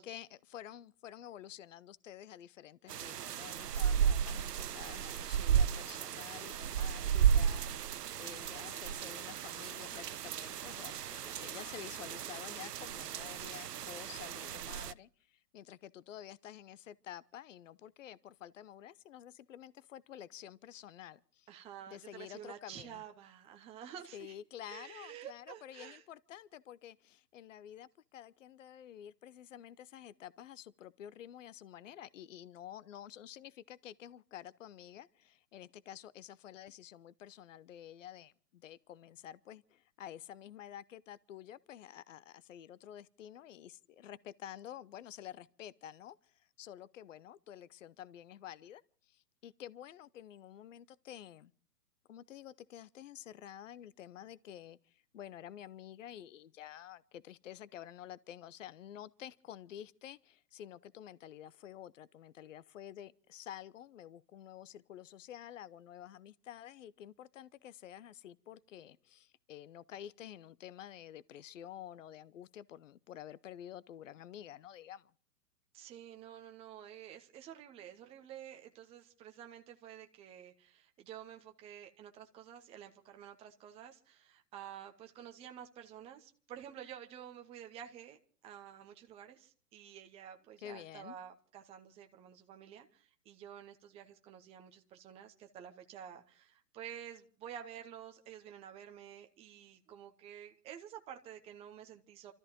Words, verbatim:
que fueron, fueron evolucionando ustedes a diferentes ritmos, ¿no? Uno estaba como más enfocado en su vida personal, romántica, eh, ya hacerse de una familia prácticamente, o sea, ella se visualizaba ya como novia, esposa, luego madre, mientras que tú todavía estás en esa etapa, y no porque por falta de madurez, sino que simplemente fue tu elección personal Ajá, de yo también seguir soy otro una camino. chava. Ajá, sí. Sí, claro, claro, pero y es importante porque en la vida pues cada quien debe vivir precisamente esas etapas a su propio ritmo y a su manera, y, y no, no, eso no significa que hay que juzgar a tu amiga. En este caso esa fue la decisión muy personal de ella de, de comenzar pues a esa misma edad que la tuya pues a, a- a seguir otro destino, y s- respetando, bueno, se le respeta, ¿no? Solo que bueno, tu elección también es válida, y qué bueno que en ningún momento te, ¿cómo te digo? Te quedaste encerrada en el tema de que, bueno, era mi amiga y, y ya, qué tristeza que ahora no la tengo. O sea, no te escondiste, sino que tu mentalidad fue otra. Tu mentalidad fue de salgo, me busco un nuevo círculo social, hago nuevas amistades, y qué importante que seas así porque eh, no caíste en un tema de depresión o de angustia por, por haber perdido a tu gran amiga, ¿no? Digamos. Sí, no, no, no, eh, es, es horrible, es horrible. Entonces, precisamente fue de que yo me enfoqué en otras cosas y al enfocarme en otras cosas, ah, pues conocí a más personas. Por ejemplo, yo, yo me fui de viaje a muchos lugares y ella pues Qué ya bien. estaba casándose y formando su familia, y yo en estos viajes conocí a muchas personas que hasta la fecha pues voy a verlos, ellos vienen a verme, y como que es esa parte de que no me sentí sola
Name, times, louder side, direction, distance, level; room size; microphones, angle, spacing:
voice 1, 0.0-21.5 21.9-23.0 24.1-51.5 52.1-75.1 90.6-91.2, left 11 dB, 55° left, 0.8 m, -50 dB
sound 1, 2.9-14.9, right 8 dB, 75° right, 0.7 m, -34 dB
voice 2, 21.5-24.3 24.6-26.0 75.7-102.3, right 9 dB, 10° right, 0.8 m, -50 dB
28.5 x 13.5 x 3.7 m
figure-of-eight pair, 125°, 47 cm